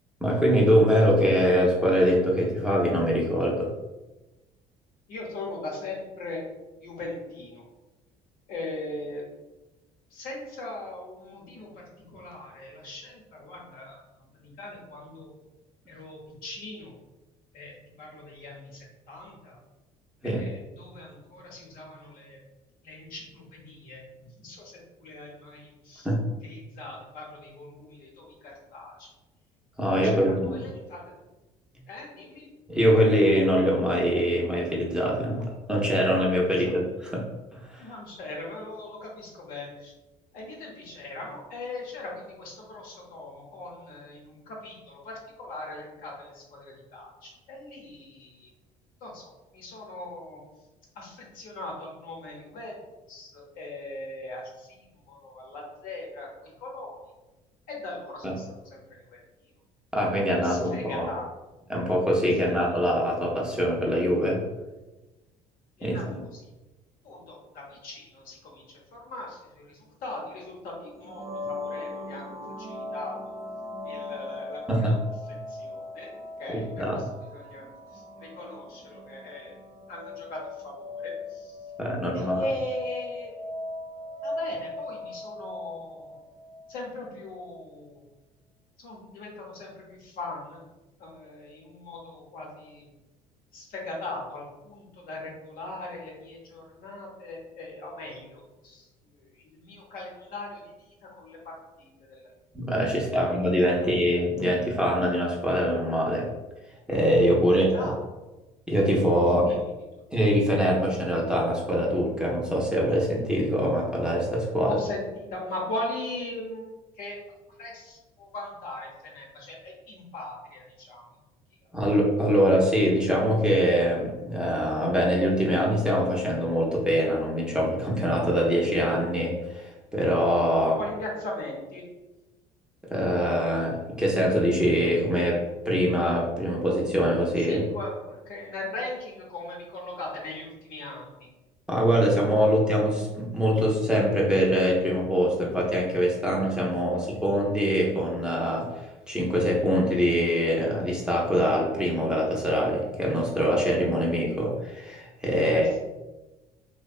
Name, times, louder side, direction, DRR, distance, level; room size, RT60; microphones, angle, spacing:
voice 1, 0.2-3.7 20.2-20.4 26.0-26.2 29.8-30.5 32.7-37.2 37.5-37.9 58.2-58.3 59.9-61.1 61.7-64.4 65.8-66.2 74.7-75.0 76.5-77.0 81.8-82.4 102.5-106.3 106.9-107.9 108.7-109.6 110.1-114.8 121.7-130.8 132.9-137.6 141.7-155.6, equal, 5° right, -3 dB, 0.6 m, -24 dB
voice 2, 5.1-6.4 6.8-7.6 8.5-9.3 10.1-15.3 15.9-16.9 17.5-19.6 20.2-22.4 22.8-24.0 24.4-26.1 26.4-29.1 30.1-31.1 31.9-32.5 35.3-35.4 36.6-36.7 37.8-39.9 40.3-48.5 49.0-49.2 49.5-50.4 51.0-52.8 53.1-57.0 57.7-58.8 60.4-61.3 65.8-66.0 66.3-66.4 67.0-68.6 68.9-73.3 73.8-74.9 75.5-76.1 76.4-77.0 77.3-77.7 77.9-79.5 79.9-81.6 82.1-83.3 84.2-86.1 86.7-88.0 88.8-90.6 91.0-92.9 93.5-98.9 99.2-100.7 101.1-102.3 103.1-103.3 103.8-103.9 107.5-107.9 109.2-109.7 114.5-116.6 117.0-117.2 117.6-121.0 130.6-131.8 137.5-141.1 146.9-147.0 155.4-155.8, left 2 dB, 65° left, -2 dB, 0.8 m, -39 dB
sound 1, 71.0-86.6, left 2 dB, 65° right, 0.7 m, -38 dB
2.5 x 2.1 x 2.4 m, 1.1 s
supercardioid pair, 90°, 16 cm